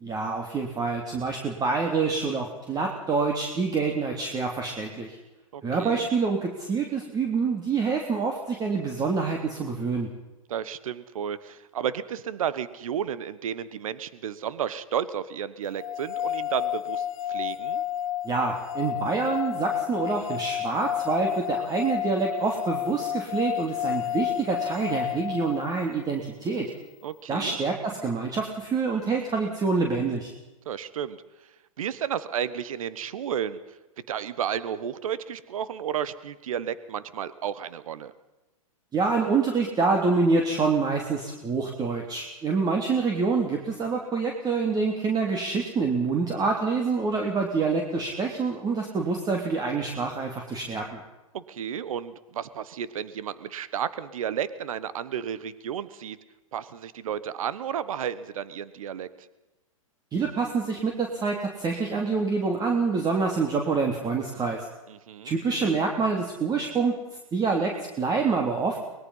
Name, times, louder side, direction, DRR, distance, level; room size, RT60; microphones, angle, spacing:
voice 1, 0.0-5.2 5.6-10.1 18.2-26.7 27.3-30.3 38.9-51.0 60.1-64.7 65.2-67.0 67.3-68.8, right 4 dB, 20° right, 2 dB, 3.1 m, -26 dB
voice 2, 5.5-6.0 10.5-17.8 27.0-27.6 30.6-31.2 31.8-33.8 34.1-38.1 51.3-56.2 56.5-59.3 64.9-65.3, right 9 dB, 75° right, 15 dB, 1.3 m, -32 dB
sound 1, 15.8-25.9, left 10 dB, 65° left, 1.9 m, -31 dB
24.0 x 21.0 x 5.7 m, 1.0 s
hypercardioid pair, 115°, 18 cm